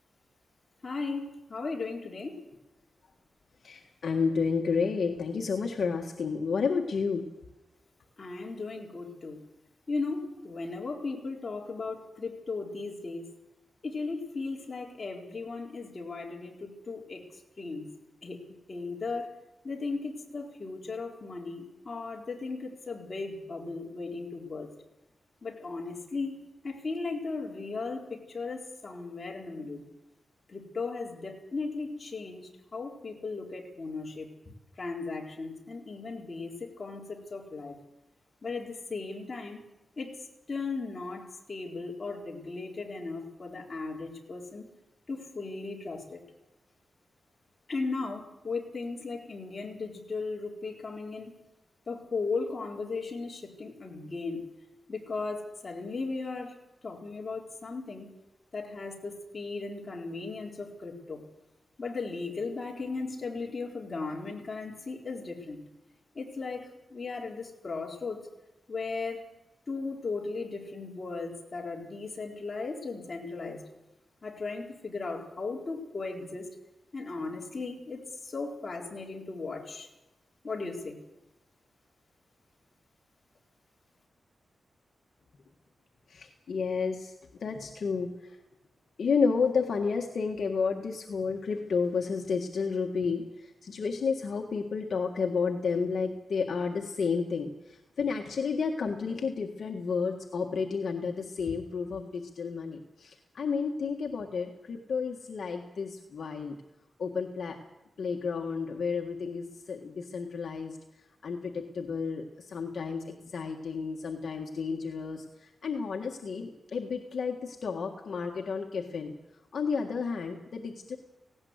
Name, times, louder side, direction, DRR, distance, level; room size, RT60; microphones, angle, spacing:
voice 1, 0.8-2.4 8.2-9.5 9.9-13.3 13.8-18.4 18.7-19.4 19.6-24.7 25.4-29.9 30.5-37.8 38.4-39.6 40.0-44.7 45.1-46.2 47.7-51.4 51.9-54.5 54.9-56.6 56.8-58.1 58.5-61.2 61.8-65.7 66.1-68.3 68.7-69.2 69.7-73.7 74.2-76.6 76.9-79.9 80.4-81.0, left 3 dB, 35° left, -1 dB, 4.1 m, -37 dB
voice 2, 3.6-7.2 86.1-87.1 87.4-88.4 89.0-106.5 107.0-107.6 108.0-110.8 111.2-119.1 119.5-121.0, left 5 dB, 65° left, 2 dB, 1.7 m, -31 dB
18.5 x 17.5 x 8.1 m, 0.95 s
wide cardioid pair, 120°, 0 cm